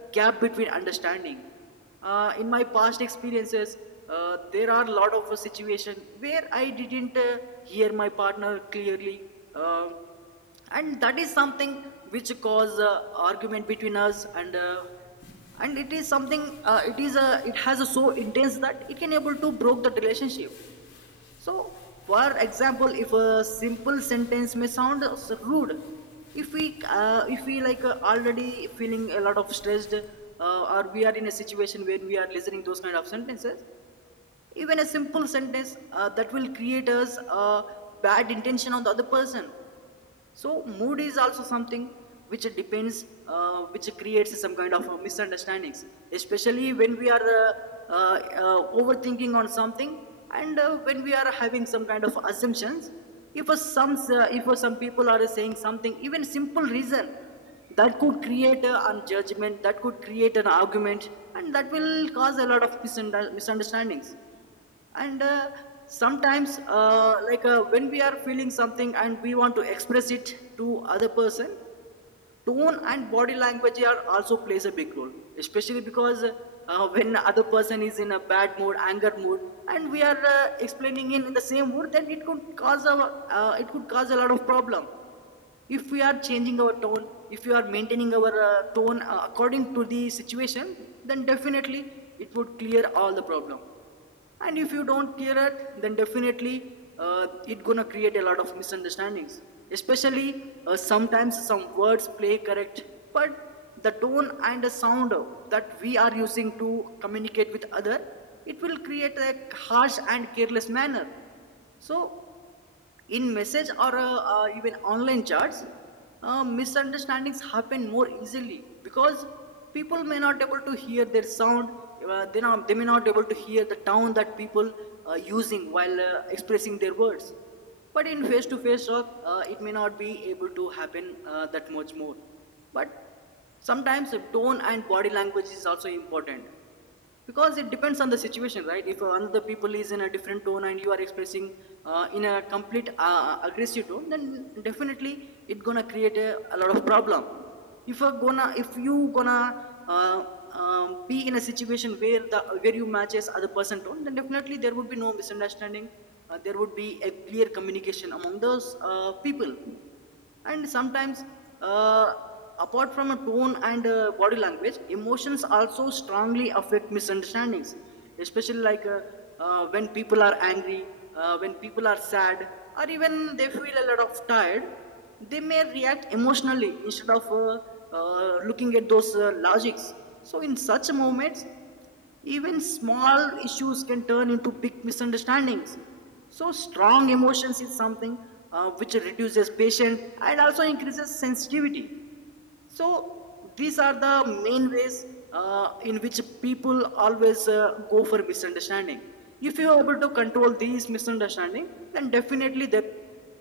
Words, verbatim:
gap between understanding. Uh, in my past experiences, uh, there are a lot of uh, situations where I didn't uh, hear my partner clearly, uh, and that is something which cause uh, argument between us, and uh, and it is something uh, it is a it has a so intense that it can able to broke the relationship. So for example, if a simple sentence may sound rude, if we uh, if we like uh, already feeling a lot of stressed, uh, or we are in a situation where we are listening those kind of sentences, even a simple sentence uh, that will create us a bad intention on the other person. So mood is also something which depends, uh, which creates some kind of uh, misunderstandings, especially when we are uh, uh, uh, overthinking on something, and uh, when we are having some kind of assumptions. If uh, some uh, if uh, some people are saying something, even simple reason, that could create a uh, judgment, that could create an argument, and that will cause a lot of misunderstandings. And uh, sometimes uh, like uh, when we are feeling something and we want to express it to other person, tone and body language are also plays a big role, especially because uh, when other person is in a bad mood, anger mood, and we are uh, explaining in, in the same mood, then it could cause a uh, it could cause a lot of problem. If we are changing our tone, if we are maintaining our uh, tone uh, according to the situation, then definitely it would clear all the problem. And if you don't clear it, then definitely uh, it's gonna create a lot of misunderstandings. Especially uh, sometimes some words play correct, but the tone and the sound that we are using to communicate with other, it will create a harsh and careless manner. So in message or uh, uh, even online chats, uh, misunderstandings happen more easily because people may not be able to hear their sound. Uh, they, not, they may not be able to hear the tone that people are using while uh, expressing their words. But in face-to-face talk, uh, it may not be able to happen uh, that much more. But sometimes tone and body language is also important, because it depends on the situation, right? If another people is in a different tone and you are expressing uh, in a complete uh, aggressive tone, then definitely it's gonna create a, a lot of problem. If you're gonna, if you gonna uh, um, be in a situation where the where you matches other person tone, then definitely there would be no misunderstanding. Uh, there would be a clear communication among those uh, people. And sometimes uh, apart from a tone and uh, body language, emotions also strongly affect misunderstandings, especially like uh, uh, when people are angry, uh, when people are sad, or even they feel a lot of tired, they may react emotionally instead of uh, uh, looking at those uh, logics. So in such moments, even small issues can turn into big misunderstandings. So strong emotions is something uh, which reduces patience and also increases sensitivity. So these are the main ways uh, in which people always uh, go for misunderstanding. If you are able to control these misunderstanding, then definitely there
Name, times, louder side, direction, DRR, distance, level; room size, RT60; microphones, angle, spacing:
voice 1, 0.1-1.4 2.0-3.7 4.1-7.4 7.7-9.2 9.5-9.9 10.7-11.8 12.1-14.9 15.6-20.5 21.4-21.7 22.1-25.8 26.3-30.0 30.4-33.6 34.6-37.7 38.0-39.5 40.4-41.9 42.3-45.8 46.1-47.6 47.9-50.0 50.3-52.9 53.3-57.1 57.8-61.0 61.3-64.1 64.9-65.6 65.9-71.6 72.5-76.4 76.7-79.4 79.7-84.9 85.7-87.0 87.3-91.8 92.3-93.6 94.4-96.6 97.0-99.4 99.7-100.3 100.7-102.8 103.1-103.4 103.8-108.0 108.5-111.1 111.8-112.2 113.1-115.7 116.2-118.6 118.9-119.3 119.7-121.7 122.0-124.7 125.0-127.3 127.9-132.1 132.7-133.0 133.6-136.4 137.3-141.5 141.8-145.2 145.5-147.5 147.9-149.5 149.9-155.9 156.3-159.8 160.4-161.2 161.6-162.2 162.6-167.7 168.2-169.0 169.4-170.8 171.1-172.5 172.7-174.7 175.2-177.6 177.9-179.9 180.3-181.4 182.2-185.7 186.4-188.2 188.5-191.9 192.8-193.1 193.4-195.0 195.3-199.0 199.4-201.7 201.9-202.8, right 3 dB, 90° right, 13 dB, 0.9 m, -25 dB
sound 1, 13.7-30.1, left 3 dB, 80° left, 4.1 m, -53 dB
29.0 x 27.0 x 6.5 m, 2.2 s
head